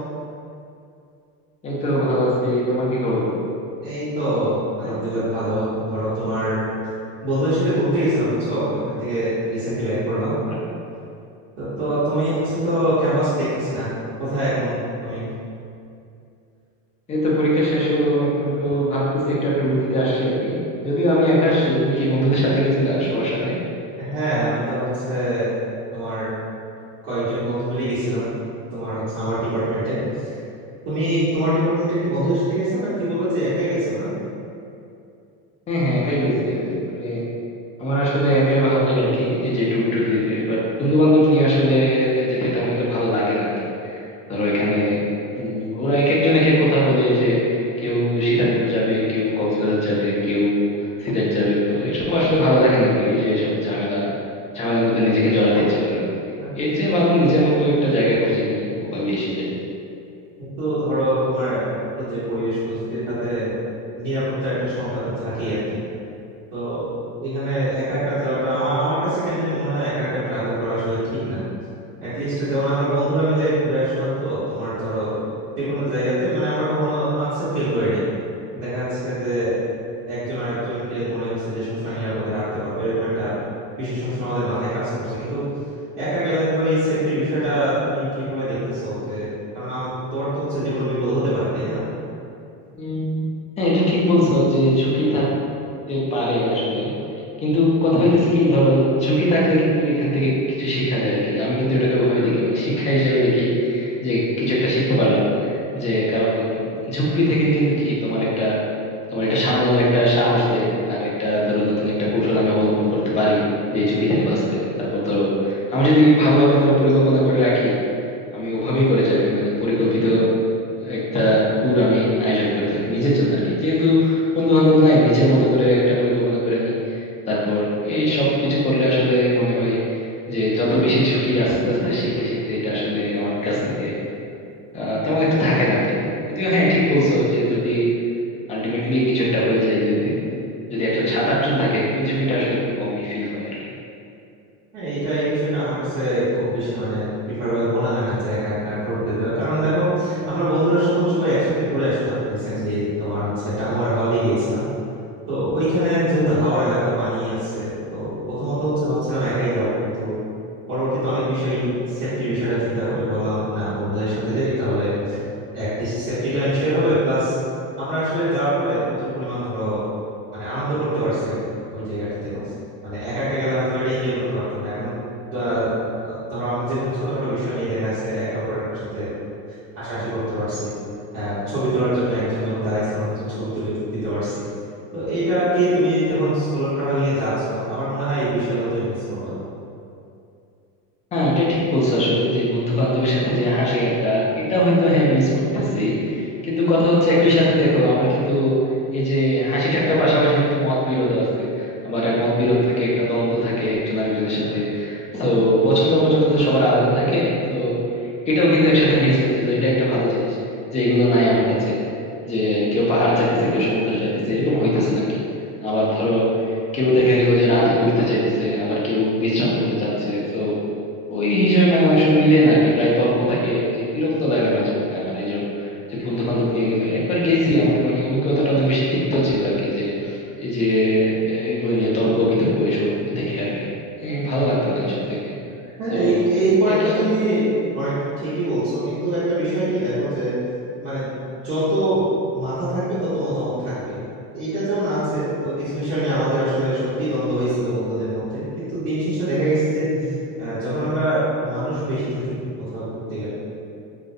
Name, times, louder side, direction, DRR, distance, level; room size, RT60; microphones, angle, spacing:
voice 1, 1.6-3.3 4.8-5.1 10.5-10.6 17.1-23.6 35.7-37.3 37.8-44.0 44.3-45.1 45.3-54.1 54.5-56.1 56.6-59.6 92.7-93.2 93.6-95.3 95.9-96.9 97.4-108.6 109.1-113.4 113.7-117.8 118.3-120.3 120.8-134.0 134.7-136.0 136.3-137.9 138.5-140.4 140.7-143.5 156.2-156.3 191.1-210.4 210.7-211.8 212.2-215.2 215.6-220.6 221.1-233.7 234.0-235.3 235.9-236.2 236.7-236.8 250.0-250.1, equal, 15° left, -5 dB, 0.3 m, -20 dB
voice 2, 3.8-6.6 7.2-10.4 11.6-13.9 14.2-15.3 24.0-25.6 25.9-26.3 27.0-28.3 28.7-30.3 30.8-34.1 56.4-56.9 60.4-61.7 62.0-63.5 63.9-65.8 66.5-66.9 67.2-71.4 72.0-75.2 75.6-78.0 78.6-79.6 80.1-83.3 83.8-85.4 86.0-91.8 144.7-154.7 155.3-160.2 160.7-165.2 165.5-167.4 167.8-169.8 170.3-171.3 171.7-172.3 172.8-175.0 175.3-175.8 176.0-179.1 179.7-180.7 181.1-184.4 184.9-189.3 235.8-237.4 237.7-237.9 238.2-240.3 240.8-241.1 241.3-242.1 242.3-244.0 244.3-249.9 250.4-252.4 252.7-253.3, right 1 dB, 75° right, -14 dB, 1.1 m, -23 dB
2.4 x 2.0 x 2.5 m, 2.5 s
supercardioid pair, 110°, 46 cm